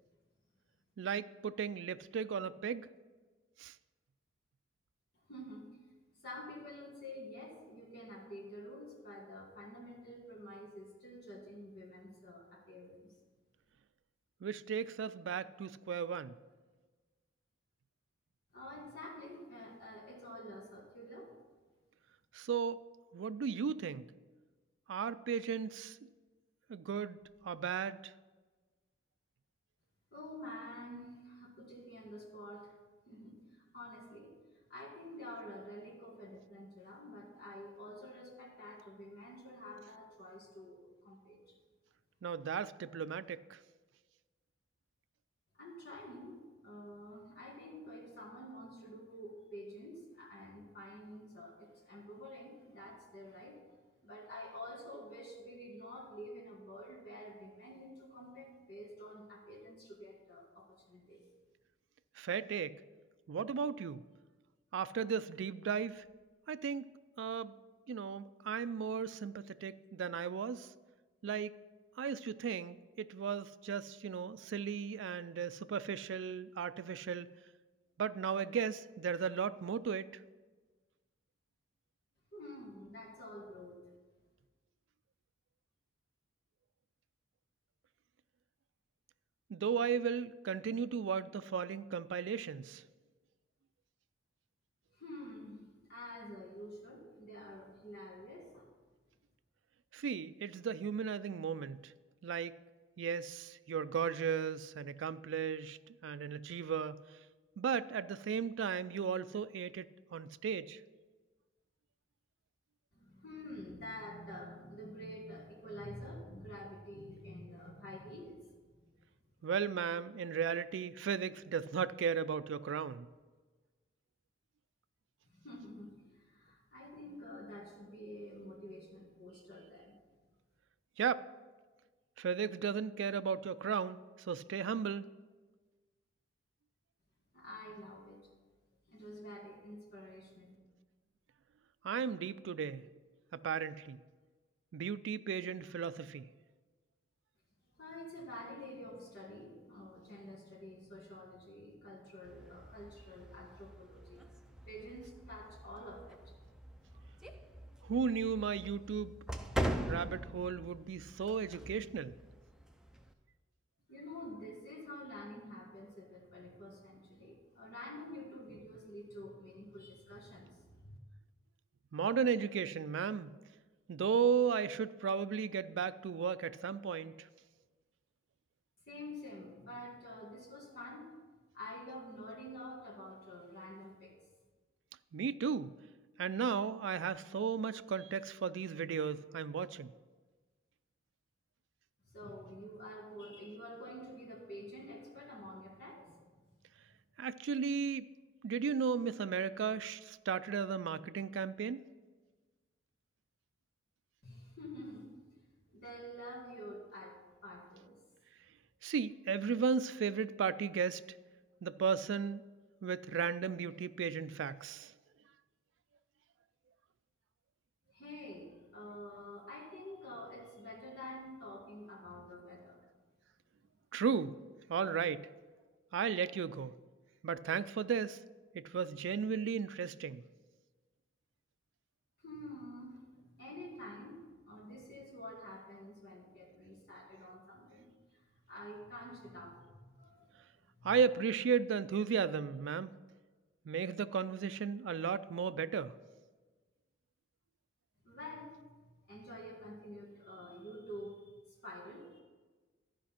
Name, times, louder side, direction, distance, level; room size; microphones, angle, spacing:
voice 1, 1.0-2.9 3.6-3.7 14.4-16.3 22.3-22.8 23.1-24.0 24.9-26.0 26.7-27.2 27.4-28.0 42.2-43.4 62.2-62.8 63.3-64.0 64.7-66.0 66.5-66.9 67.2-67.5 67.9-70.7 71.2-71.5 72.0-77.3 78.0-80.1 89.5-92.8 99.9-101.8 102.2-102.6 103.0-107.0 107.6-109.9 110.1-110.8 119.4-123.1 131.0-131.2 132.2-134.0 134.3-135.1 141.8-142.8 143.3-144.0 144.7-146.2 157.8-159.1 159.9-162.1 171.9-173.3 173.9-177.1 185.1-185.7 186.2-189.9 197.2-198.1 198.4-201.8 208.8-211.0 211.6-212.4 212.8-214.9 223.9-224.4 224.7-225.3 225.9-226.7 227.2-228.2 228.5-230.2 240.8-242.9 243.7-245.9, right 6 dB, 80° right, 0.3 m, -35 dB
voice 2, 5.3-5.7 6.2-13.1 18.5-21.3 30.1-32.8 33.1-41.5 45.5-53.6 54.0-61.2 82.3-83.8 94.9-98.7 112.9-118.4 118.8-118.9 125.3-130.0 137.3-138.2 138.9-140.5 147.8-154.3 154.7-156.4 156.9-157.0 163.9-171.0 178.9-181.2 181.5-184.2 192.1-196.3 204.2-205.1 205.7-208.0 217.9-222.8 232.2-240.3 240.8-240.9 248.0-252.2, left 1 dB, 60° left, 1.7 m, -49 dB
sound 1, 152.2-163.1, equal, 5° right, 0.5 m, -43 dB
13.0 x 5.2 x 5.7 m
head